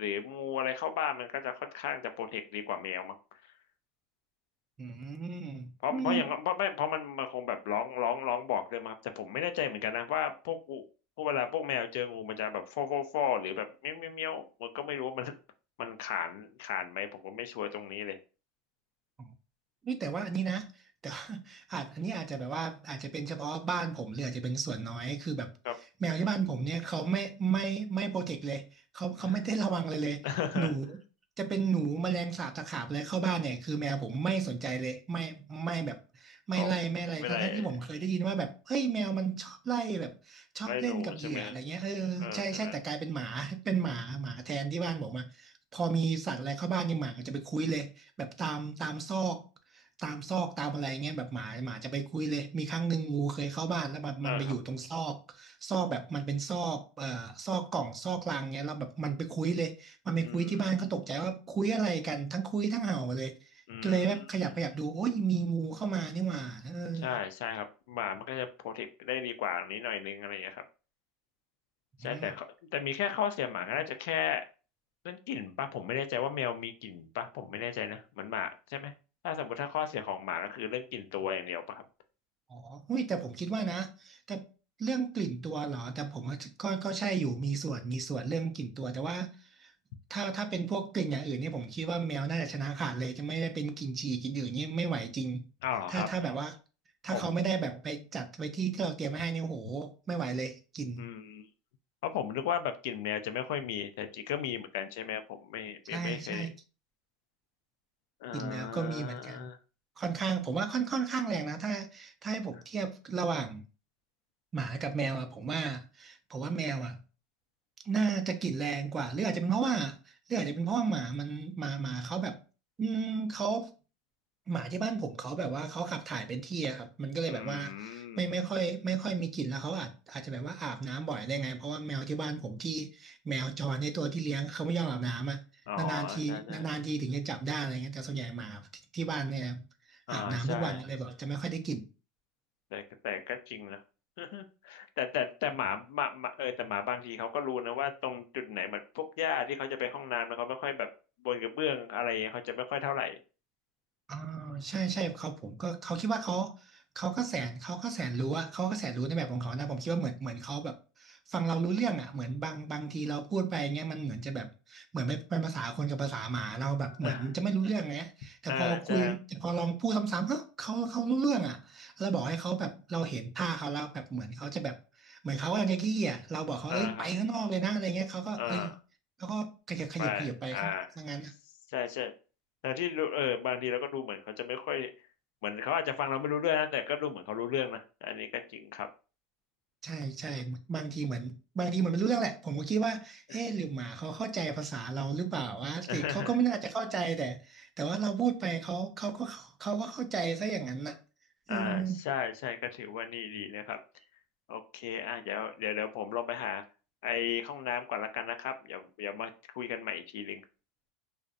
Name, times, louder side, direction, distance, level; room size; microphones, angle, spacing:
voice 1, 0.0-3.2 5.8-10.8 11.2-15.3 15.8-18.2 25.6-25.7 30.2-30.7 36.5-36.8 37.2-37.7 40.6-41.5 42.2-42.7 54.2-54.5 60.2-60.7 63.7-64.1 67.0-70.6 72.0-72.5 72.7-74.4 75.0-78.9 79.2-81.8 95.6-96.1 97.1-97.3 101.0-101.5 102.0-106.5 108.2-109.6 127.3-128.2 135.7-136.7 140.1-140.8 142.7-143.8 144.2-150.9 151.2-153.2 166.9-167.3 168.5-169.1 176.7-177.1 178.4-178.7 180.0-180.9 181.7-182.1 182.6-184.9 185.4-188.9 195.9-196.3 201.5-203.8 204.5-206.6 207.0-210.4, left 9 dB, 70° left, 0.3 m, -34 dB
voice 2, 4.8-6.2 19.2-19.3 19.8-20.7 21.0-25.5 26.0-28.6 28.9-30.3 30.5-31.0 31.4-49.4 49.7-67.2 72.0-72.3 82.5-84.4 84.8-89.3 89.6-89.7 90.1-95.5 95.9-96.5 97.0-101.1 105.9-106.5 108.3-109.5 110.0-113.6 114.5-117.0 117.9-120.0 120.3-122.4 122.8-123.7 124.5-135.4 135.8-138.7 138.9-139.7 140.1-141.9 154.1-156.6 157.0-178.7 179.2-180.7 181.0-181.3 189.8-201.0 201.5-202.0, right 5 dB, 20° right, 0.3 m, -33 dB
2.5 x 2.0 x 2.4 m
supercardioid pair, 160°, 0 cm